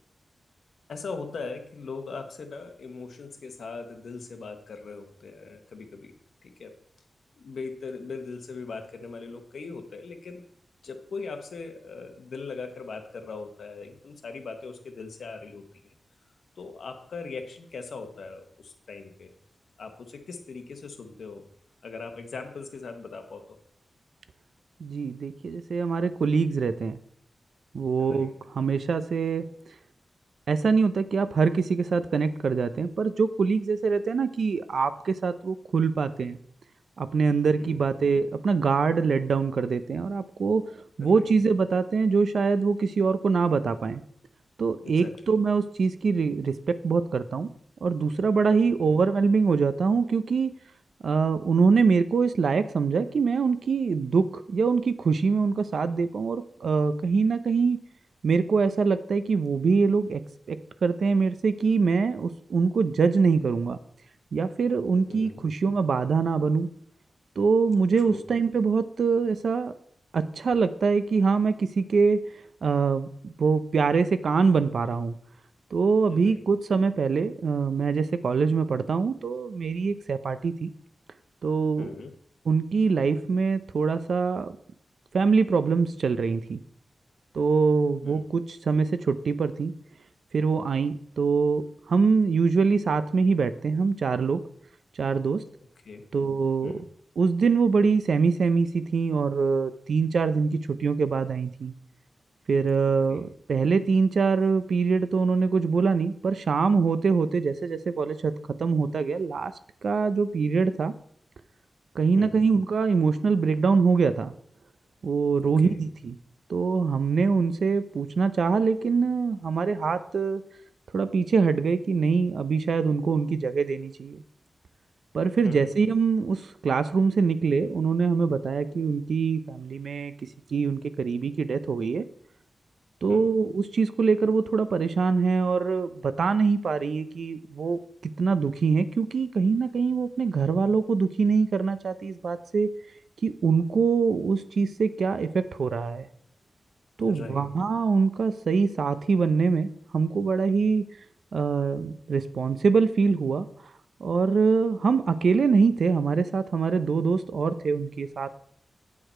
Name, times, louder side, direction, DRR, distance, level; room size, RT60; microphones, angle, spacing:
voice 1, 0.9-6.1 6.4-6.8 7.4-10.4 10.8-15.6 16.6-19.3 19.8-21.5 21.8-23.6 28.0-28.4 37.6-37.9 41.0-41.3 44.7-45.1 48.6-48.9 65.1-65.4 68.0-68.2 76.1-76.4 81.8-82.1 88.0-88.2 95.8-96.1 96.6-96.8 103.1-103.2 112.2-112.4 115.4-115.8 125.4-125.7 133.1-133.3 147.0-147.4, left 4 dB, 75° left, 6 dB, 1.0 m, -40 dB
voice 2, 24.8-27.0 27.7-29.5 30.5-36.4 37.0-40.7 41.0-44.0 44.6-47.5 47.8-50.5 51.0-57.8 58.2-60.2 60.5-63.8 64.3-66.7 67.4-69.7 70.1-72.2 72.6-75.1 75.7-80.7 81.4-81.9 82.5-84.5 85.1-86.6 87.3-89.7 90.3-91.6 91.9-94.4 95.0-95.4 96.1-96.8 97.2-101.7 102.5-108.3 108.6-109.5 109.8-110.9 112.0-114.3 115.0-116.1 116.5-120.4 120.9-124.2 125.1-130.1 130.5-132.0 133.0-137.8 138.2-142.7 143.2-146.1 147.0-150.8 151.3-153.5 154.0-158.3, right 5 dB, 70° right, 12 dB, 0.5 m, -24 dB
8.4 x 4.8 x 4.4 m, 0.65 s
wide cardioid pair, 145°, 0 cm